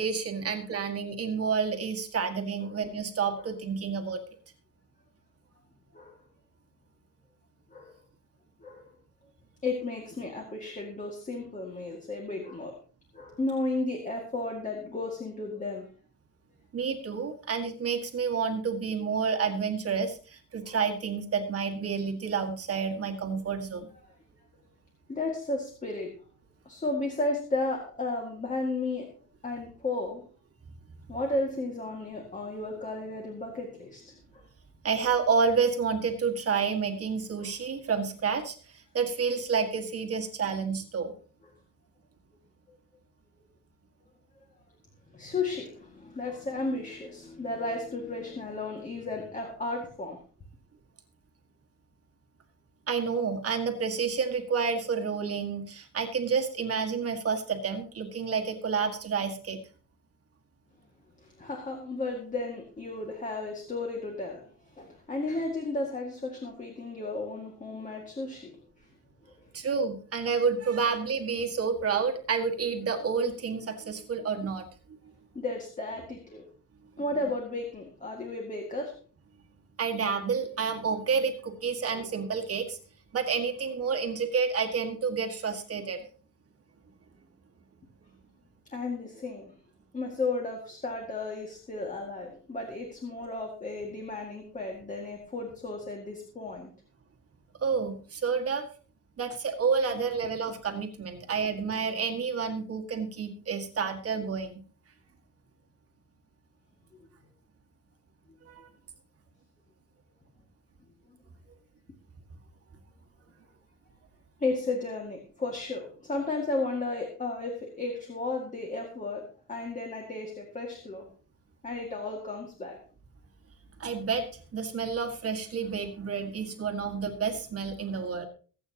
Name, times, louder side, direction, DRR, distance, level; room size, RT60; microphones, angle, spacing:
voice 1, 0.0-4.2 16.7-23.9 34.8-41.1 52.9-59.6 69.5-74.7 79.8-82.8 83.1-86.0 97.6-98.7 99.2-104.6 108.5-108.7 123.8-128.3, right 5 dB, 40° right, 3 dB, 1.8 m, -29 dB
voice 2, 8.6-9.0 9.6-12.8 13.1-15.9 20.6-20.8 25.1-26.2 26.7-29.1 29.4-30.2 31.1-34.4 37.4-37.5 45.1-50.2 61.2-68.9 69.3-69.4 75.3-76.4 77.0-79.0 88.7-89.5 89.9-96.7 114.4-121.1 121.6-122.8, left 2 dB, 20° left, 1 dB, 2.0 m, -34 dB
23.5 x 8.6 x 2.9 m, 0.40 s
cardioid pair, 180°, 35 cm